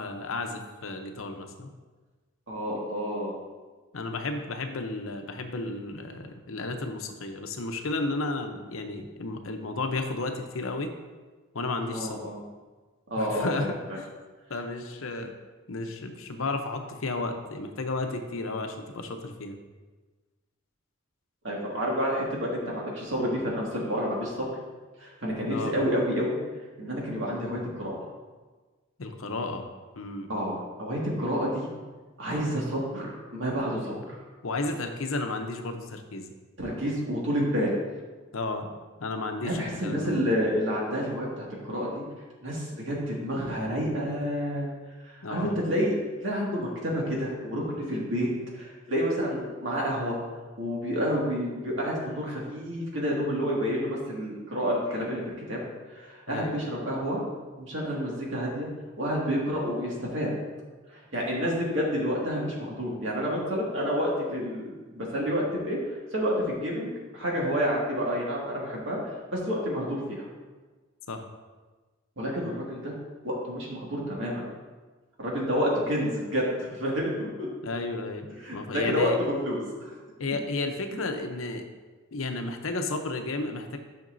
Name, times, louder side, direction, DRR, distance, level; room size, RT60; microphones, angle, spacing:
voice 1, 0.0-1.7 3.9-10.9 11.5-12.2 13.2-14.1 14.5-15.3 15.7-19.6 25.5-25.7 29.0-29.7 30.0-30.3 34.4-36.3 38.3-38.7 39.0-40.2 45.2-45.5 56.3-56.6 71.1-71.2 77.6-79.2 80.2-81.6 82.1-83.8, left 2 dB, 75° left, 5 dB, 0.8 m, -33 dB
voice 2, 2.5-3.3 11.9-12.4 13.1-13.7 21.4-24.5 25.0-26.4 26.8-28.1 30.3-31.7 32.2-34.2 36.6-37.8 39.4-42.0 42.4-44.7 45.0-45.9 46.2-50.2 50.6-55.2 55.5-55.6 55.9-57.2 57.6-58.7 59.0-60.3 60.9-70.2 72.2-72.9 73.2-74.4 75.2-77.5 78.4-79.9 80.2-80.3, equal, 60° right, -4 dB, 2.1 m, -29 dB
10.5 x 5.9 x 2.7 m, 1.3 s
head